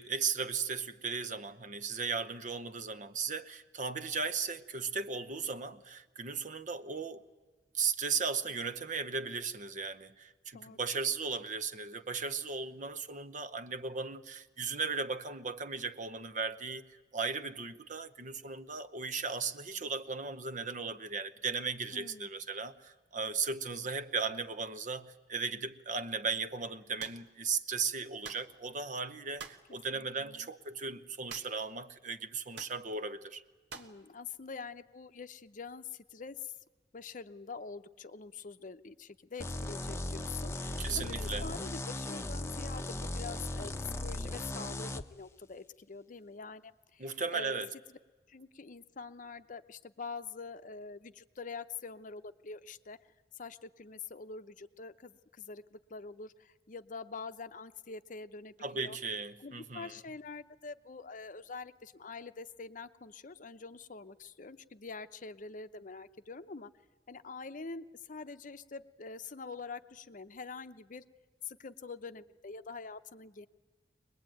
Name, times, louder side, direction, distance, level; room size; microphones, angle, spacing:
voice 1, 0.0-7.2 7.7-16.8 17.1-33.4 40.8-41.5 47.0-47.7 58.6-59.9, right 5 dB, 45° right, 0.9 m, -36 dB
voice 2, 21.9-22.3 29.9-30.5 33.7-36.5 36.9-43.7 44.0-47.6 48.3-53.0 53.4-59.0 59.4-66.7 67.1-71.0 71.4-73.5, left 4 dB, 45° left, 0.7 m, -45 dB
sound 1, 27.0-27.2 28.2-28.5 29.4-29.7 31.3-31.7 31.9-32.0 32.5-32.8 33.7-34.0, right 5 dB, 80° right, 1.4 m, -47 dB
sound 2, 39.4-45.0, left 1 dB, 15° left, 0.8 m, -37 dB
23.0 x 20.5 x 9.2 m
head